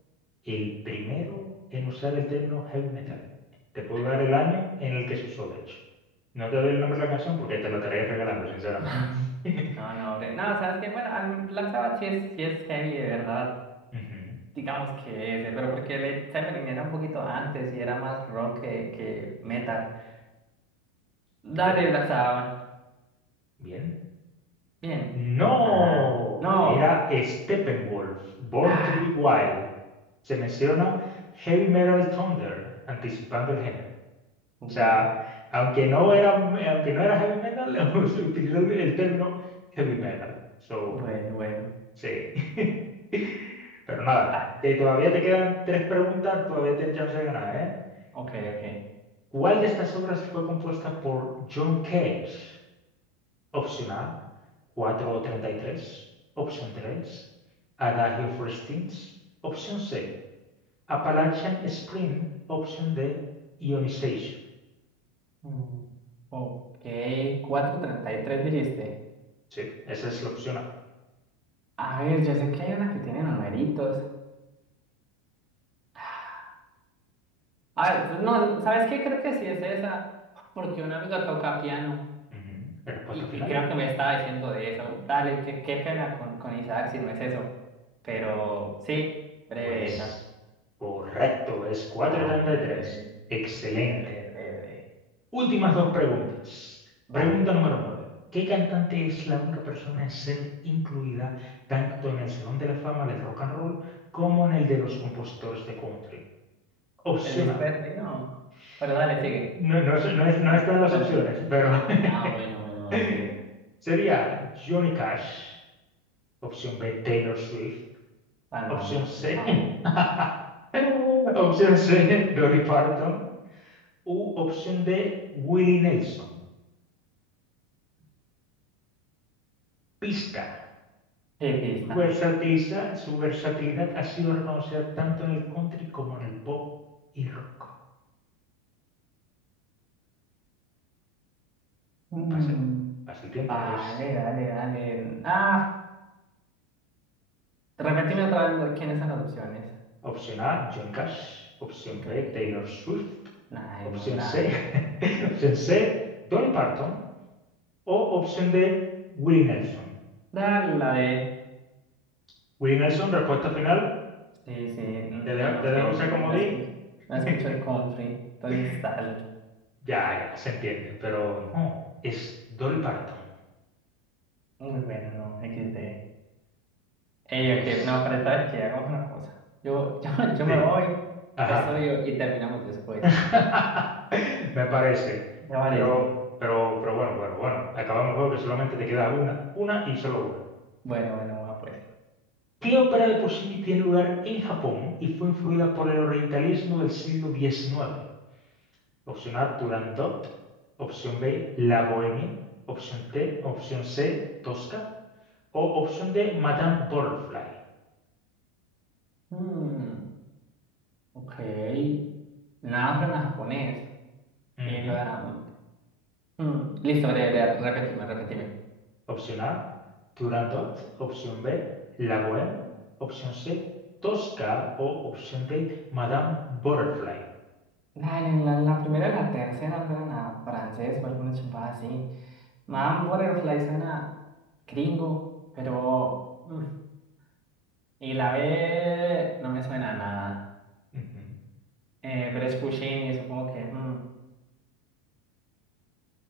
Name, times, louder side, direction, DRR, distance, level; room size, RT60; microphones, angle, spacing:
voice 1, 0.5-3.1 3.7-5.8 6.3-8.9 9.4-10.0 13.9-14.4 21.5-21.8 23.6-24.0 25.1-28.1 28.4-29.6 30.2-33.8 34.7-39.3 39.8-40.3 40.7-41.0 42.0-42.7 43.1-44.3 44.6-47.7 49.3-52.5 53.5-54.1 54.8-56.0 56.4-57.2 57.8-59.1 59.4-60.1 60.9-63.2 63.6-64.3 69.6-70.6 82.3-83.5 89.6-90.1 90.8-93.0 93.3-94.0 95.3-96.8 97.1-98.0 98.3-106.0 107.0-107.6 108.6-108.8 109.6-112.1 112.9-113.4 113.8-115.6 116.5-117.8 118.7-119.6 119.9-120.3 120.7-123.2 124.1-126.3 130.0-130.6 131.9-135.7 135.9-136.6 137.1-137.4 142.3-142.4 143.1-143.9 150.0-153.0 153.9-154.7 155.0-155.9 156.3-157.0 157.9-158.7 159.1-159.9 162.6-163.8 165.3-166.6 168.5-168.8 169.9-171.8 172.0-173.2 180.5-180.6 181.4-181.6 183.0-185.2 185.7-186.0 186.4-190.4 192.6-198.0 199.1-200.1 200.8-202.3 202.7-204.8 205.5-207.5 214.6-214.9 219.1-219.6 220.2-220.7 221.0-221.6 222.0-222.6 223.0-223.6 224.0-225.6 225.9-227.2 240.9-241.3, left 2 dB, ahead, -10 dB, 4.2 m, -26 dB
voice 2, 8.8-9.3 9.8-13.5 14.6-20.0 21.4-22.5 24.8-25.1 25.6-26.8 28.6-29.0 34.6-35.0 40.9-41.7 44.3-44.5 48.1-48.8 65.4-65.9 66.3-66.5 66.8-68.9 71.8-74.1 75.9-76.5 77.8-80.0 80.6-82.1 83.1-87.5 88.0-89.1 89.5-90.1 92.1-93.1 93.7-94.8 97.1-97.3 107.2-108.3 108.8-109.5 110.4-110.6 110.9-111.2 112.1-113.3 118.5-119.5 131.4-132.0 142.1-142.9 143.5-145.7 147.8-149.7 151.9-152.7 153.5-154.4 160.3-161.3 164.5-166.6 167.1-168.1 168.4-169.2 174.6-176.0 177.3-179.3 179.6-181.0 181.5-183.0 185.4-186.0 190.8-191.8 209.3-210.1 211.1-212.1 212.6-213.8 214.6-215.4 216.4-218.5 228.0-232.0 232.7-234.1 234.7-235.3 235.5-236.2 236.4-236.8 238.0-240.4 242.0-244.0, right 2 dB, 25° right, -2 dB, 3.0 m, -28 dB
10.5 x 6.7 x 5.5 m, 1.0 s
hypercardioid pair, 110°, 0 cm